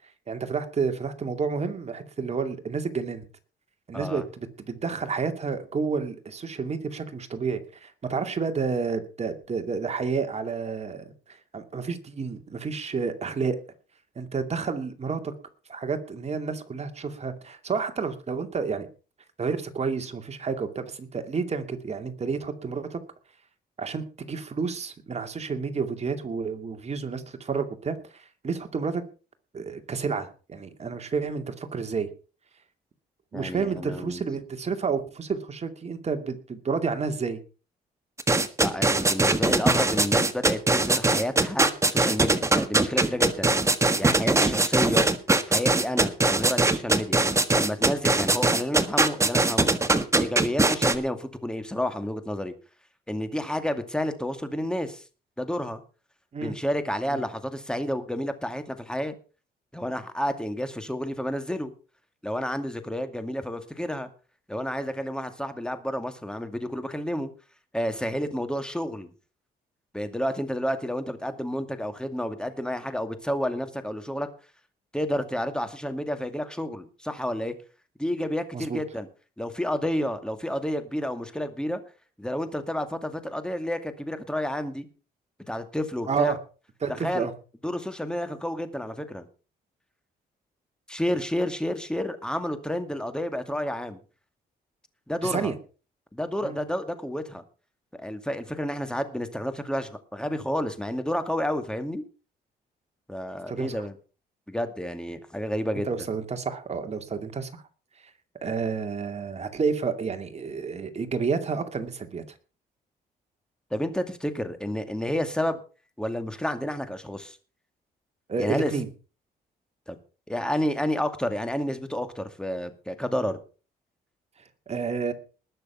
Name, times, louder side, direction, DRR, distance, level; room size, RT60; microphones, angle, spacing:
voice 1, 0.3-3.3 3.9-13.6 14.2-15.3 15.7-18.9 19.4-23.0 23.8-29.0 29.5-32.1 33.3-37.4 56.3-56.5 57.1-57.2 78.5-78.8 86.1-86.4 86.8-87.3 95.2-95.6 96.4-96.6 103.5-103.8 105.8-107.6 108.4-112.2 118.3-118.9 124.7-125.1, right 5 dB, 40° right, 7 dB, 2.5 m, -30 dB
voice 2, 3.9-4.2 33.3-34.2 38.6-43.5 44.0-45.1 45.5-47.2 47.5-49.7 50.2-52.5 53.1-55.0 55.4-55.8 56.4-59.1 59.7-61.7 62.2-64.1 64.5-67.3 67.7-69.1 69.9-74.3 74.9-77.5 78.0-79.1 79.4-81.8 82.2-84.9 85.5-86.3 86.9-87.3 87.6-89.3 90.9-94.0 95.1-95.5 96.1-97.4 98.0-102.0 103.1-104.0 104.5-106.1 113.7-115.6 116.0-117.4 118.4-118.7 119.9-120.0 120.3-123.4, equal, 5° left, 9 dB, 2.3 m, -30 dB
sound 1, 38.2-51.0, right 2 dB, 15° right, 1.6 m, -21 dB
20.0 x 6.8 x 5.7 m, 0.36 s
cardioid pair, 90°, 17 cm